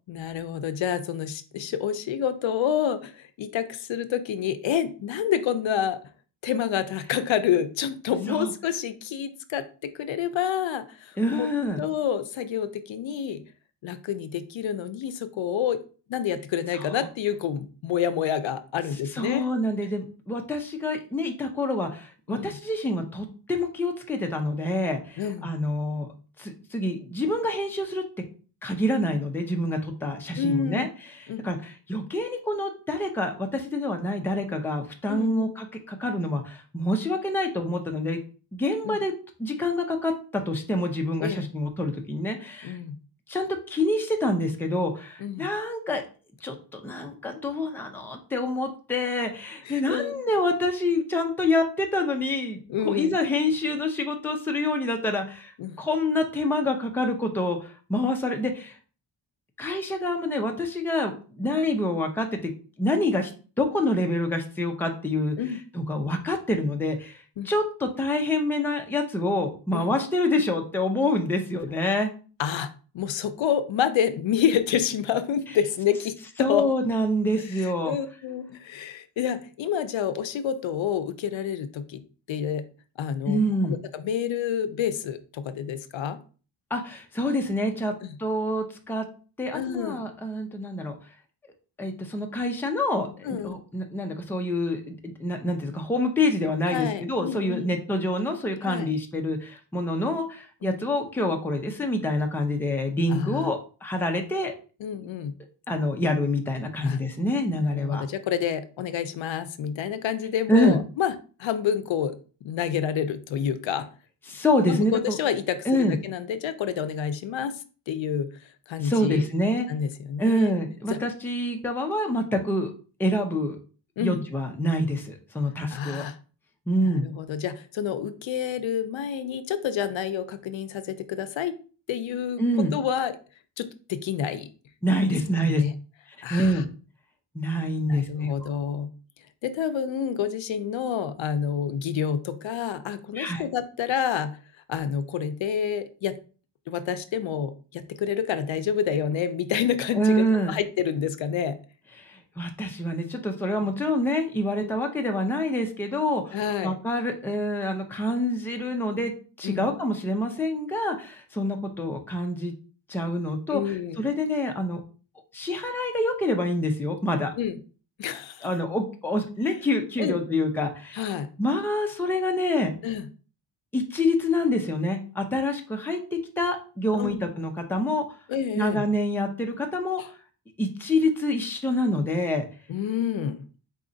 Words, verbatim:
なるほど。じゃあ、その、ししお仕事を委託する時に、「え、なんでこんな手間がたかかる、ちょっともうそう。少し気使ってくれれば、うもっん。と作業的に楽にできるのに、そこをなんでやってくれないかな」っそう。ていう、こう、モヤモヤがあるんですね。そうなんで、で、私がね、いた頃は、私うん。自身はとっても気をつけてたので、うん。あの、つ次、自分が編集するって限らないので、自分が撮った写う真をね。ん、うん。だから余計にこの誰か、私ではない誰かが負うん。担をかけかかるのは申し訳ないと思ったので、現うん。場で時間がかかったとしても、自分が写ええ。真を撮る時にね、うん。ちゃんと気にしてたんですけど、うん。なんかちょっとなんかどうなのって思って、で、なんで私ちゃんとやってたのに、こういざうん。編集の仕事をするようになったら、うん。こんな手間がかかることを回されで、会社側もね、私が内部を分かってて、何がひどこのレベルが必要かっていううん。のが分かってるので、うん。ちょっと大変めなやつをうん。回してるでしょって思うんですよね。あ、もうそこまで見えてしまうんですね、きっと。そうなんですよ。うんうん。いや、今じゃあお仕事を受けられる時って、あうの、あの、なんん。かメールベースとかでですか？あ、そうですね。チャッうん。トを使って、あと、うん。まあ、うんとなんだろう、えっと、その会社の、うん。おななんだかそういう、え、ななんていうんですか、ホームページではないではい。すけど、そういううんうん。ネット上のそういう管はい。理してるもののうん。やつを、今日はこれですみたいな感じでリンクああ。を貼られて、うんうん。あの、やるみたいな感じあ、ですね、流なるほど。じれは。ゃ、これでお願いしますみたいな感じで、もう、うん。ま、半分こう投げられるというか、ま、そうですね、向こうとしてだとは委託するうん。だけなんで、じゃあこれでお願いしますっていう感そうですじなんね。ですようね。ん。じゃ私側は全く選ぶうん。余地はないです、そのタスクを。あうあ、なるん。ほど。じゃ、その受ける前に、ちょっとじゃあ内容確認させてくださいっていうことうん。は、ちょっとできないですないですないです。かね。ああ。うん。ないんですよ。なるほど。で、多分ご自身の、あの、技量とか、あ、このはい。人だったら、あの、これでや渡してもやってくれるから大丈夫だよねみたいな感うじがちょっとん。入ってるんですかね？私はね、ちょっとそれはもちろんね、言われたわけではないですけど、はい。分かるうーん、あの、感じるので、違ううん。かもしれませんが、そんなことを感じちゃうのうと、それん。でね、あの、お支払いが良ければいいんですよ、まだ。うん。あの、おおね、給給料とうん。いうか。はい。まあ、それがね、うん。一律なんですよね。新しく入ってきた業務委うん。託の方も、ええええ。長年やってる方も、い一律一緒なのでうーん。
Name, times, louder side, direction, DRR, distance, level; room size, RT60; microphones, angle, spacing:
voice 1, 0.1-6.0 6.4-11.5 11.8-13.4 13.8-15.8 16.1-19.5 22.3-22.6 25.2-25.5 30.4-30.9 31.3-31.5 35.1-35.5 38.8-39.0 41.2-41.5 42.6-43.0 45.2-45.5 49.6-50.2 52.7-53.2 55.6-55.8 65.4-65.6 67.4-67.5 69.7-69.9 72.4-72.7 72.9-76.7 77.5-82.0 82.3-82.6 83.0-83.4 83.7-86.2 88.0-88.2 89.5-90.0 93.2-93.5 96.7-97.7 98.6-98.9 100.6-100.8 103.1-103.5 104.8-105.4 106.8-107.0 107.6-111.1 111.4-113.9 114.6-117.6 117.9-118.3 118.7-119.2 119.7-120.5 120.9-121.0 124.0-124.2 125.7-126.2 126.8-131.6 131.9-132.4 132.7-133.1 133.6-134.5 135.5-135.7 136.2-136.6 137.8-138.9 139.4-144.4 144.7-146.2 146.7-151.6 153.6-153.7 154.6-154.7 156.3-156.8 159.4-159.7 163.5-164.0 167.4-167.6 168.0-168.5 170.0-170.2 170.9-171.3 172.8-173.1 177.0-177.2 178.3-178.8 180.0-180.1 182.7-183.4, left 9 dB, 75° left, 11 dB, 0.5 m, -28 dB
voice 2, 11.2-11.8 16.8-17.1 19.1-26.1 26.4-28.0 28.6-38.2 38.5-39.1 39.4-42.8 43.3-46.0 46.4-55.5 55.8-58.8 59.6-62.5 62.8-63.3 63.6-65.4 65.7-72.1 76.4-78.0 83.3-83.8 86.7-89.1 89.4-90.9 91.8-104.5 105.7-108.0 110.5-110.8 114.3-115.2 115.7-116.0 118.8-119.7 120.2-122.7 123.0-123.6 124.0-126.1 126.7-127.1 132.4-132.7 134.8-135.6 136.3-136.7 137.3-138.1 138.4-138.5 143.2-143.4 149.9-150.5 152.0-162.5 162.9-164.8 165.3-167.3 168.4-171.0 171.4-172.7 173.7-178.0 178.5-180.0 180.6-182.4, left 1 dB, 5° left, 3 dB, 0.4 m, -27 dB
4.1 x 2.4 x 3.8 m, 0.38 s
wide cardioid pair, 150°, 47 cm